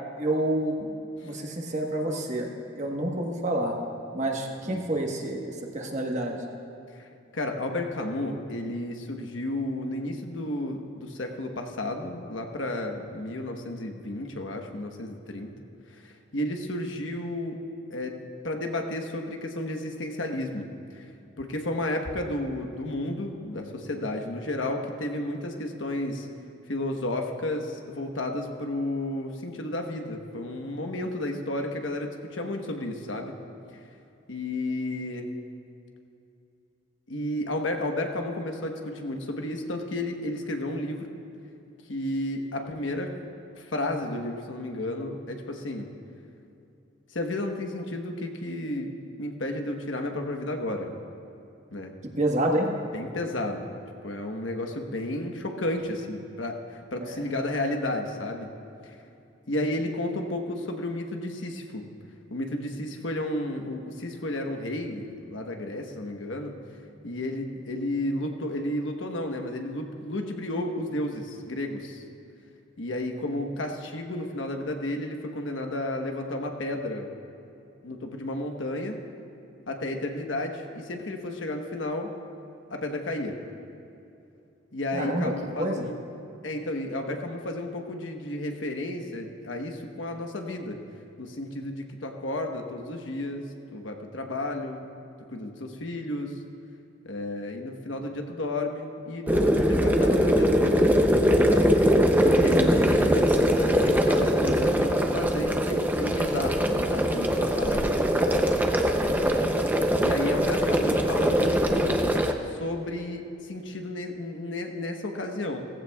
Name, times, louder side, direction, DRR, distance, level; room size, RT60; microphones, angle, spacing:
voice 1, 0.2-0.9 1.2-2.5 2.8-3.8 4.1-6.4 52.2-52.7 84.9-85.3 85.6-85.9 102.3-102.9, right 1 dB, 35° right, 1 dB, 1.2 m, -28 dB
voice 2, 6.9-15.5 15.9-17.6 17.9-18.2 18.4-20.7 20.9-21.1 21.4-26.3 26.7-33.3 34.3-35.3 37.1-41.1 41.9-43.2 43.6-45.9 47.1-50.9 51.7-51.9 52.8-53.7 54.0-58.5 58.8-59.0 59.5-61.8 62.3-66.5 67.0-72.0 72.8-77.1 77.8-79.0 79.7-82.1 82.7-83.4 84.7-86.0 86.4-90.8 91.2-93.4 93.7-94.9 95.3-96.4 97.0-100.8 101.5-101.7 102.2-108.2 109.1-109.5 110.0-112.0 112.5-115.7, left 1 dB, 75° left, 3 dB, 1.1 m, -32 dB
sound 1, 99.3-112.3, equal, 10° right, 0.5 m, -22 dB
17.0 x 15.0 x 2.3 m, 2.7 s
head